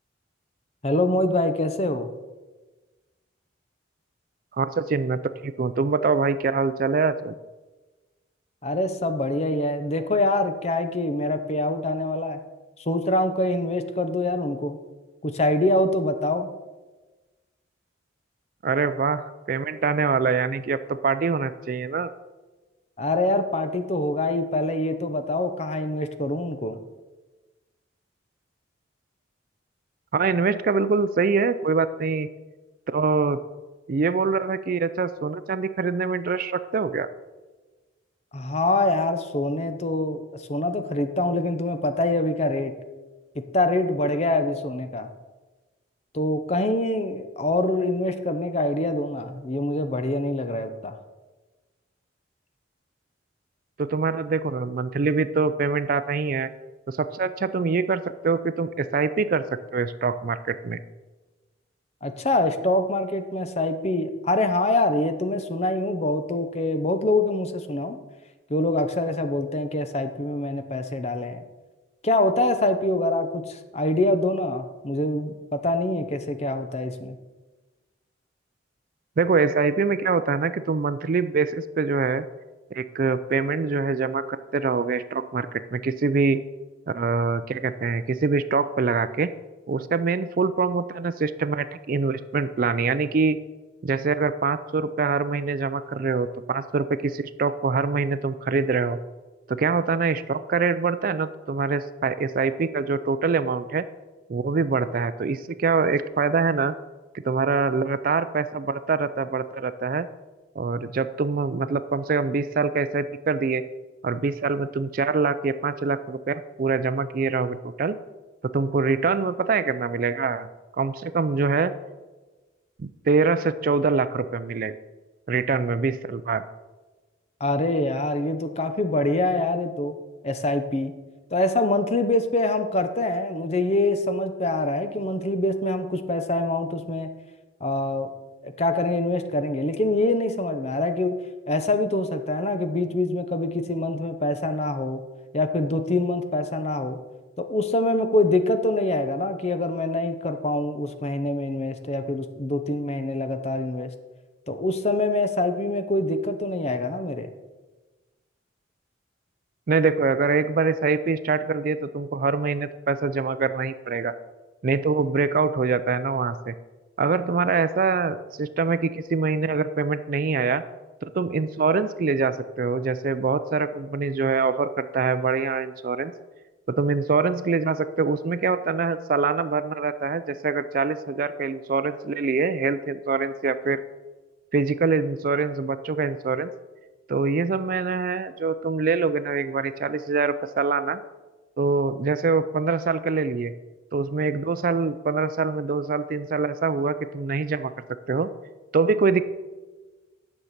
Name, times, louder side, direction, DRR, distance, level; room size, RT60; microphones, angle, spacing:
voice 1, 0.8-2.1 8.6-12.4 12.9-14.8 15.2-16.5 23.0-26.8 38.3-40.2 40.5-42.7 43.5-45.1 46.1-51.0 62.0-68.0 68.5-71.4 72.0-77.2 127.4-129.9 130.2-130.9 131.3-137.1 137.6-138.1 138.4-141.1 141.5-145.0 145.3-147.0 147.4-153.9 154.5-157.3, left 2 dB, 35° left, 9 dB, 0.7 m, -25 dB
voice 2, 4.6-7.4 18.6-22.1 30.1-32.3 32.9-33.4 33.9-37.1 53.8-56.5 56.9-59.4 59.7-60.8 79.2-82.3 82.7-86.4 86.9-89.3 89.7-93.4 93.8-99.0 99.5-103.8 104.3-106.7 107.2-110.1 110.6-113.6 114.0-118.0 118.5-120.5 120.8-121.7 122.8-124.7 125.3-126.4 159.7-164.1 164.6-166.5 167.0-170.6 171.0-176.1 176.8-183.8 184.5-186.5 187.1-191.0 191.6-193.5 193.9-197.7 198.1-198.3 198.7-199.2, right 4 dB, 45° right, 13 dB, 0.4 m, -24 dB
9.6 x 6.5 x 5.8 m, 1.2 s
head